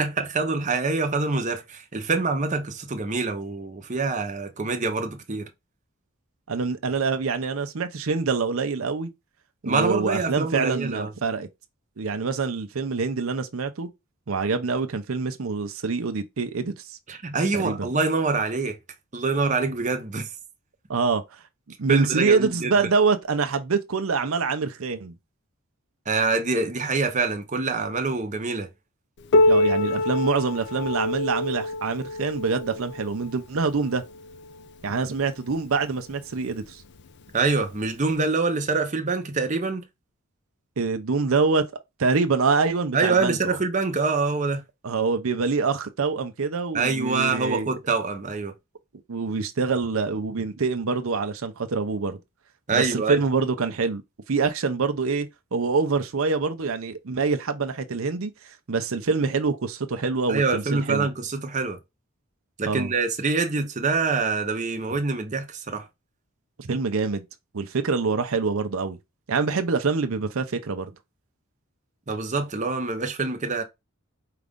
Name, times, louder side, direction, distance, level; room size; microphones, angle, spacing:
voice 1, 0.0-5.5 9.6-11.1 17.1-18.8 19.1-20.3 21.9-22.7 26.1-28.7 37.3-39.8 42.9-44.6 46.7-48.5 52.7-53.2 60.3-61.8 62.6-65.9 72.1-73.6, right 4 dB, 35° right, 0.8 m, -25 dB
voice 2, 6.5-9.1 9.6-11.5 12.0-13.9 14.3-17.0 17.5-17.9 20.9-21.2 21.8-25.1 29.4-34.0 34.8-36.8 40.8-41.6 42.0-43.6 44.8-47.7 49.1-52.2 52.7-54.0 54.3-61.1 62.7-62.9 66.6-67.2 67.5-69.0 69.3-70.9, right 4 dB, 70° right, 0.6 m, -25 dB
Piano, 29.3-34.6 35.5-35.6 36.1-36.2 37.0-37.1 38.1-38.2, left 1 dB, 55° left, 0.4 m, -25 dB
4.8 x 2.5 x 3.4 m
head